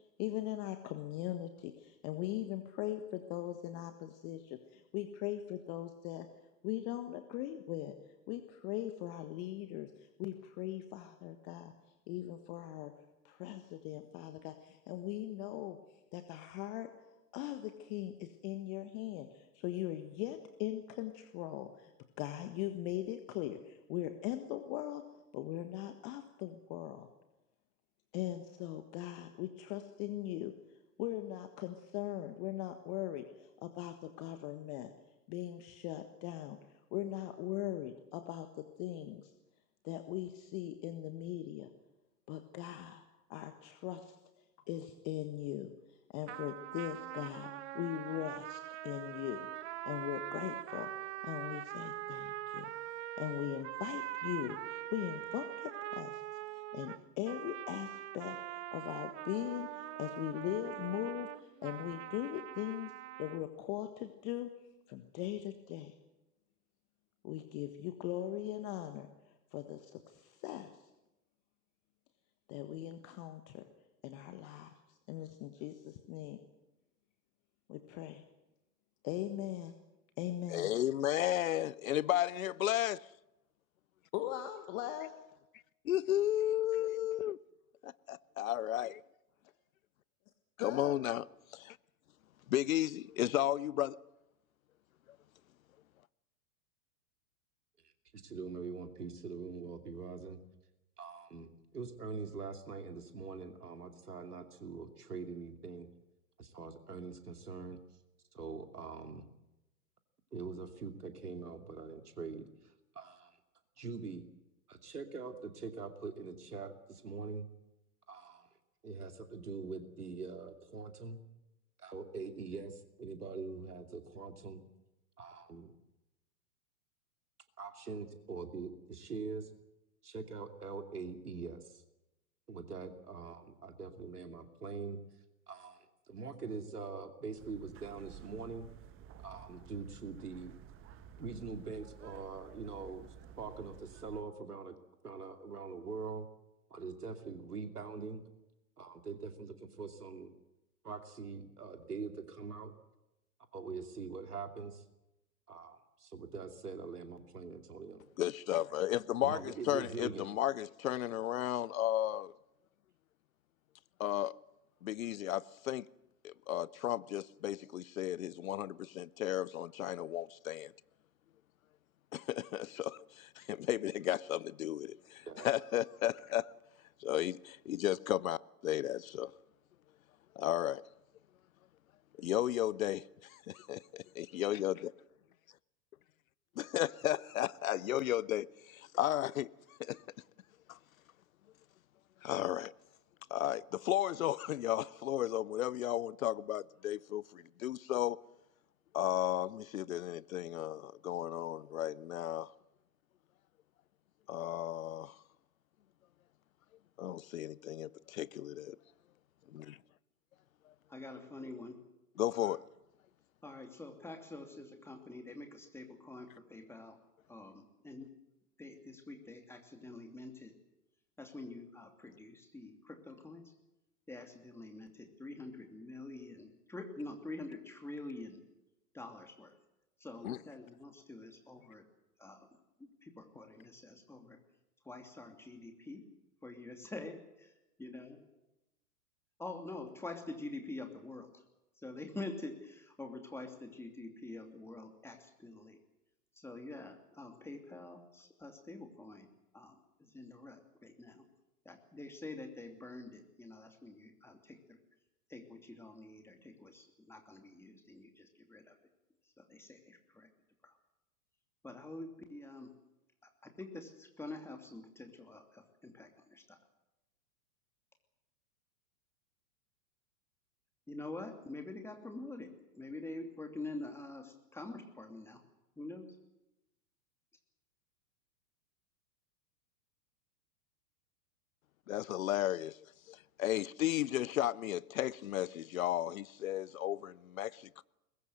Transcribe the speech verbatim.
even in our community. And we even pray for those in opposition. We pray for those that we don't agree with. We pray for our leaders. We pray, Father God, even for our president, Father God. And we know that the heart of the King is in your hand. So you are yet in control. But God, you've made it clear. We're in the world, but we're not of the world. And so, God, we trust in you. We're not concerned. We're not worried about the government being shut down. We're not worried about the things that we see in the media. But God, our trust is in you. And for this, God, we rest in you. And we're grateful. And we say thank you. And we invite you. We invoke your presence in every aspect of our being as we live, move, and we do the things that we're called to do from day to day. We give you glory and honor for the success that we encounter in our lives. And it's in Jesus' name we pray. Amen. Amen. Amen. Anybody in here blessed? Oh, I'm blessed. Woo-hoo. All right. Come on now. Big Easy, it's all you, brother. Peace to the room, everyone. Peace to the room, Wealthy Rising. Um, it was earnings last night and this morning. Um, I decided not to trade anything as far as earnings concerned. So um, there was a few that came out, but I didn't trade. Um, Juby, uh, check out the tick I put in the chat this morning. Um, it has something to do with the uh, quantum, L A E S. Anybody who has a quantum um, options or the, the shares, check out L A E S. With that, um, I definitely land my plane. Um, the market is uh, basically was down this morning um, due to the regional banks are, you know, sparking off the sell-off around a, around, a, around the world, but it's definitely rebounding. Um, they're definitely looking for some proxy uh, data to come out, but we'll see what happens. Uh, so with that said, I land my plane, Antonio. Good stuff. Uh, if the market's market turning, if the market's turning around, uh, uh, Big Easy, I think uh, Trump just basically said his one hundred percent tariffs on China won't stand. So maybe they got something to do with it. So he he just come out and say that. So all right, yo-yo day, yo-yo day. Yo-yo day. All right. All right. All right. The floor is open, y'all. The floor is open. Whatever y'all want to talk about today, feel free to do so. Uh, let me see if there's anything uh, going on right now. Uh, I don't see anything in particular that. I got a funny one. Go for it. All right, so Paxos is a company. They make a stable coin for PayPal. Um, and they, this week they accidentally minted. That's when you uh, produce the crypto coins. They accidentally minted three hundred million, no, three hundred trillion dollars worth. So what that amounts to is over, um, people are quoting this as over twice our G D P for U S A, you know. Oh no, twice the G D P of the world. So they minted over twice the G D P of the world accidentally. So yeah, um, PayPal's uh, stablecoin um, is in the rut right now. That, they say that they burned it. You know, that's when you um, take the take what you don't need or take what's not going to be used and you just get rid of it. So they say they've corrected the problem. But I would be, um, I think this is going to have some potential uh, of impact on your stock. You know what? Maybe they got promoted. Maybe they're working in the uh, Commerce Department now. Who knows? That's hilarious. Hey, Steve just shot me a text message, y'all. He says over in Mexico,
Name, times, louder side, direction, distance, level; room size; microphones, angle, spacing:
voice 1, 0.2-6.3 6.6-7.9 8.3-11.7 12.1-12.9 13.3-15.8 16.1-16.9 17.3-21.9 22.2-27.1 28.1-30.5 31.0-34.9 35.3-36.6 36.9-39.3 39.8-41.7 42.3-43.0 43.3-44.2 44.7-45.7 46.1-49.5 49.9-50.9 51.2-52.7 53.2-56.2 56.5-62.9 63.2-64.5 64.9-65.9 67.2-69.1 69.5-70.8 72.5-73.7 74.0-74.8 75.1-76.4 77.7-78.2 79.0-79.7 80.2-80.7 84.1-85.2 90.6-91.0, left 14 dB, 35° left, 1.6 m, -40 dB
sound 1, 46.3-63.4, right 14 dB, 45° right, 1.2 m, -43 dB
voice 2, 80.5-83.1 85.8-87.4 87.8-89.0 90.6-91.3 91.5-91.8 92.5-94.0 158.2-162.3 164.0-164.4 164.8-165.9 166.2-170.7 172.1-176.5 177.0-178.4 178.6-179.3 180.4-180.8 182.2-184.9 186.6-190.0 190.7-190.8 192.2-192.7 193.3-198.2 198.9-202.5 204.3-205.2 207.0-208.8 209.5-209.6 212.2-212.6 230.2-230.4 281.9-282.8 283.1-287.8, left 13 dB, 60° left, 0.7 m, -34 dB
voice 3, 97.8-100.4 101.0-105.9 106.4-107.8 108.3-109.3 110.3-112.5 112.9-113.4 113.8-114.2 114.7-117.5 118.1-118.5 118.8-121.2 121.8-124.6 125.2-125.7 127.6-129.5 130.0-131.8 132.5-135.0 135.5-138.7 139.2-140.5 141.2-143.1 143.4-144.7 145.0-146.3 146.7-148.2 148.8-150.3 150.8-152.7 153.5-154.8 155.5-158.0 159.2-160.3 175.3-175.5, right 4 dB, 75° right, 2.7 m, -43 dB
sound 2, 137.4-144.2, right 9 dB, 25° right, 1.4 m, -54 dB
voice 4, 210.9-211.8 212.3-212.6 213.4-217.0 217.3-218.1 218.6-220.5 221.2-223.5 224.1-228.4 228.9-229.5 230.0-231.8 232.2-232.5 232.8-234.4 234.8-236.1 236.4-237.5 237.8-238.2 239.4-241.4 241.8-245.8 246.3-249.3 249.5-251.2 251.6-254.8 255.3-258.7 259.4-260.3 260.6-260.8 261.6-262.8 263.2-266.6 270.9-275.4 275.8-276.2, left 2 dB, 5° left, 2.8 m, -47 dB
22.5 x 20.5 x 7.9 m
figure-of-eight pair, 105°, 46 cm